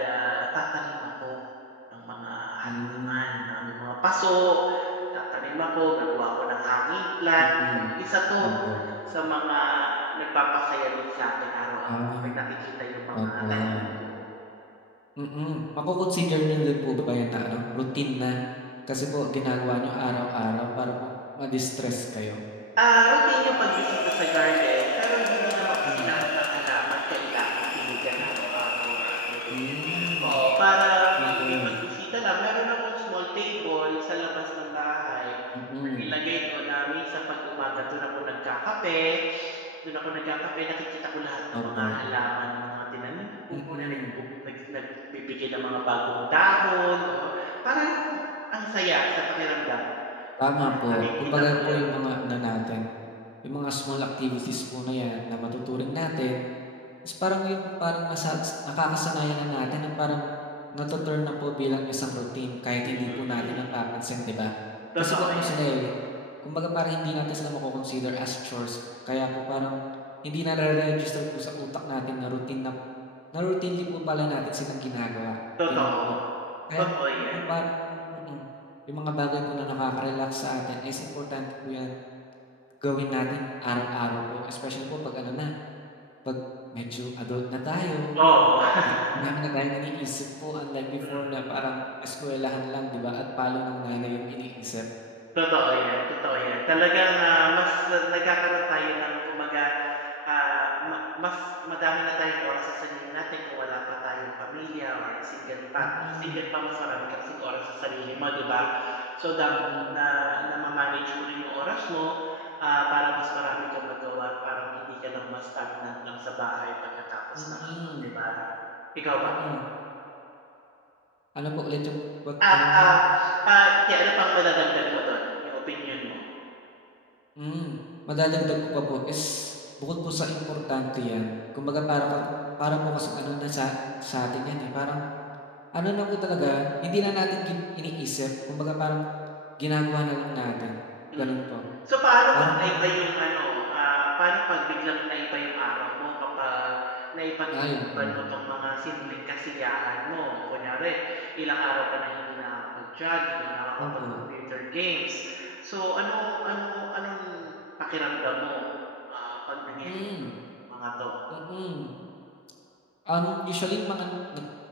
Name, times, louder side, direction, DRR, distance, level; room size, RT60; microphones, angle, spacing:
voice 1, 0.0-1.4 1.9-7.5 7.7-11.9 12.2-14.2 22.8-29.5 29.8-35.6 35.8-48.2 48.5-49.9 50.1-50.3 51.5-51.8 62.9-63.6 64.9-65.6 75.6-76.2 76.8-77.4 88.1-89.1 91.0-91.5 95.3-109.5 109.9-116.7 117.1-118.5 118.9-119.3 122.4-126.2 141.1-141.3 141.9-147.5 148.0-157.5 157.8-158.7 159.1-159.9 160.7-161.2, right 2 dB, 40° right, -4 dB, 1.2 m, -26 dB
voice 2, 2.6-3.4 7.6-7.9 8.4-8.8 11.9-12.4 13.1-13.9 15.2-18.4 18.9-22.4 25.8-26.1 29.5-30.4 31.2-31.7 35.5-36.1 41.5-41.9 43.5-44.2 50.4-52.9 53.4-56.4 57.0-60.3 60.7-64.5 65.0-65.9 66.4-68.8 69.1-69.8 70.2-72.7 73.3-75.4 75.7-76.1 76.7-76.9 77.3-78.5 78.9-81.9 82.8-85.5 86.2-86.4 86.7-88.2 89.1-94.8 106.0-106.4 109.5-109.9 117.3-118.1 119.4-119.6 121.3-122.0 122.2-122.9 127.4-127.8 128.1-129.5 129.8-133.7 134.0-135.1 135.7-139.0 139.6-140.8 141.2-141.6 142.3-143.1 147.5-148.2 149.0-149.2 153.8-154.2 159.8-160.3 161.3-161.9 163.0-164.4, left 1 dB, 30° left, 1 dB, 1.2 m, -29 dB
sound 1, 22.9-31.9, left 2 dB, 50° left, 0.9 m, -29 dB
12.0 x 7.1 x 6.5 m, 2.9 s
head